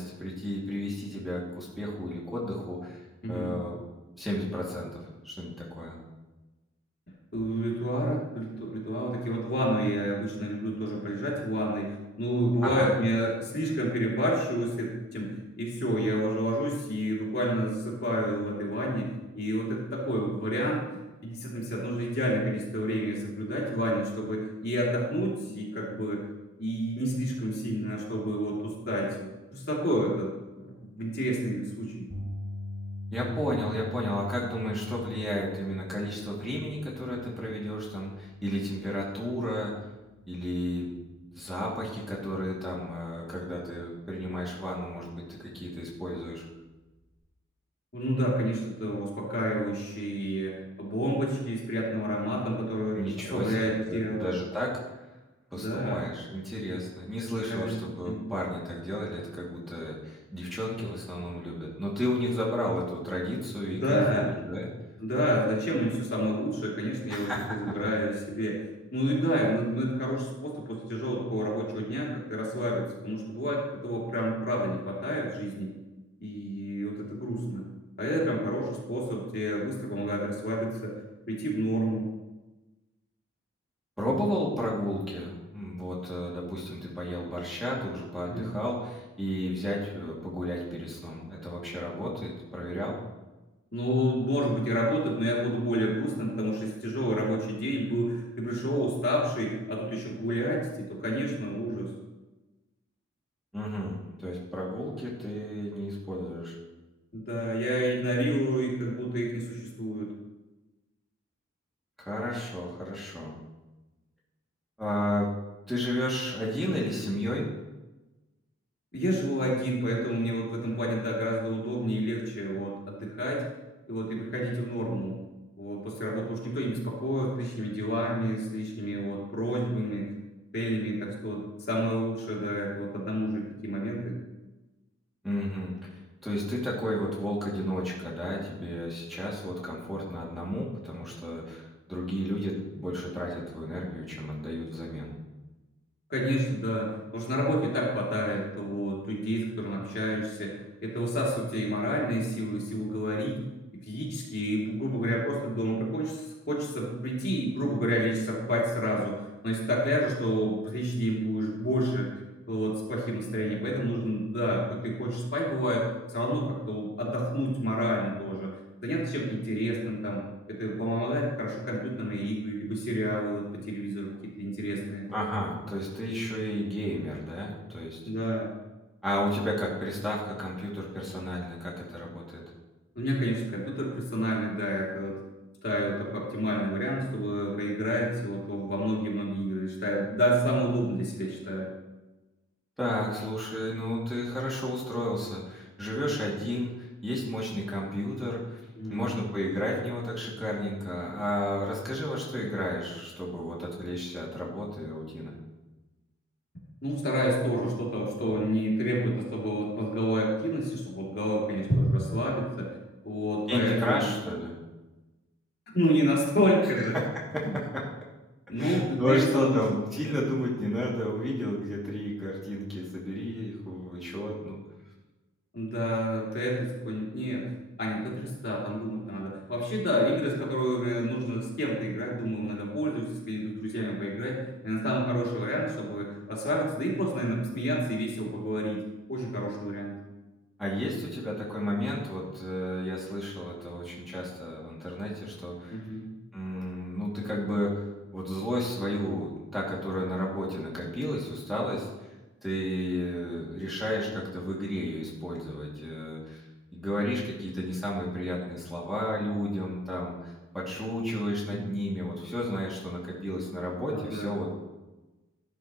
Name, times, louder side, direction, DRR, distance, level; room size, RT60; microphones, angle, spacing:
voice 1, 0.0-3.8 4.2-6.0 12.6-12.9 33.1-39.7 40.3-40.9 41.3-46.4 52.9-54.7 55.5-64.7 67.1-67.6 84.0-93.0 103.5-106.5 112.0-113.4 114.8-115.3 115.7-117.5 135.2-145.1 175.1-178.0 179.0-182.4 192.8-198.6 198.9-205.4 213.5-214.5 216.9-217.0 217.3-217.8 218.6-224.6 240.6-245.8 246.3-247.8 248.1-251.9 252.4-256.4 256.7-264.5, equal, ahead, -6 dB, 2.5 m, -32 dB
voice 2, 3.2-3.5 7.3-20.8 21.2-26.3 26.6-30.3 30.6-32.1 47.9-53.0 53.3-54.3 55.5-56.0 57.5-57.8 58.0-58.3 63.7-64.3 65.0-68.6 68.9-75.7 76.2-77.7 78.0-80.9 81.3-82.1 88.3-88.5 93.7-100.6 100.9-101.9 107.1-110.1 118.9-123.4 123.9-125.2 125.6-130.1 130.5-134.2 146.1-153.4 153.9-162.2 162.5-165.9 166.1-168.5 168.8-175.1 178.1-178.5 182.9-185.2 185.6-191.7 198.8-199.1 206.8-212.7 213.0-214.1 215.7-216.9 217.4-217.5 218.5-219.6 225.5-227.5 227.8-238.8 239.1-240.0 245.7-246.0 261.5-261.7 263.9-264.3, equal, 50° left, -4 dB, 3.0 m, -29 dB
sound 1, 32.1-44.4 44.7-45.0 47.1-47.2, left 1 dB, 40° right, 3.2 m, -43 dB
12.5 x 12.0 x 3.1 m, 1.1 s
head